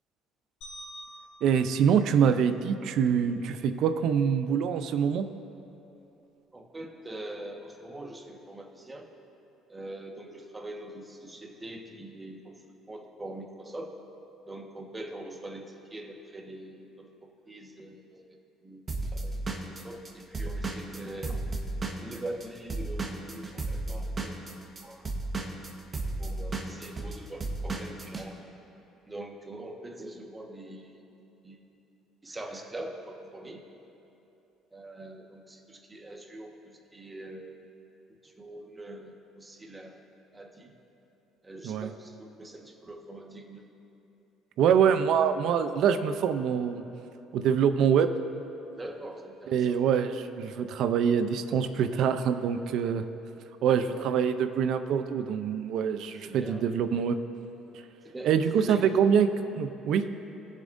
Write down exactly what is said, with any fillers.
Et sinon, tu m'avais dit, tu, tu fais quoi comme boulot en ce moment? En fait, euh, en ce moment, je suis informaticien. Euh, donc, je travaille dans une société qui est consultante pour Microsoft. Donc, en fait, on reçoit des tickets d'après les entreprises euh, qui, qui travaillent avec Microsoft. Et puis, on essaie de, de l'évaluer, de le résoudre concrètement en fait, pour, pour euh, essayer de résoudre leurs problèmes différents. Donc, euh, en fait, c'est souvent des, des, des services cloud qu'on fournit. Euh, donc, c'est tout ce qui est Azure, tout ce qui est euh, Intune, euh, aussi la A D I. Euh, je ne sais Ouais. pas si vous connaissez un petit peu l'informatique, mais Ouais, ouais, moi, moi, là, je me forme au, au développement web d'accord, c'est et intéressant. ouais, je, je veux travailler à distance plus tard. Donc, euh, ouais, je veux travailler depuis n'importe où. Donc, ouais, je, je C'est fais du bien, développement web. c'est bien. Et du coup, ça fait Et combien que... Oui?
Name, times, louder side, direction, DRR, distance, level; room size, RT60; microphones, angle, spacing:
sound 1, 0.6-3.0, equal, 75° left, 2.4 m, -48 dB
voice 1, 1.4-5.3 41.6-41.9 44.6-46.8 47.3-48.1 49.5-53.0 53.6-57.2 58.2-60.1, right 7 dB, 70° right, 10 dB, 0.6 m, -25 dB
voice 2, 6.5-9.1 9.7-12.5 12.9-13.9 14.5-17.1 17.5-18.4 18.6-18.8 19.1-19.3 19.7-21.4 22.0-24.3 24.6-25.0 26.2-28.3 29.1-31.0 31.4-31.6 32.2-33.6 34.7-37.6 38.4-40.0 40.3-40.7 41.4-43.6 48.8-49.8 53.7-54.0 56.2-56.6 58.0-58.8, right 1 dB, 20° right, 1 dB, 1.5 m, -43 dB
Drum kit / Drum, 18.9-22.4 22.7-28.2, right 2 dB, 35° right, 1.3 m, -33 dB
19.0 x 7.5 x 2.7 m, 2.9 s
supercardioid pair, 80°, 0 cm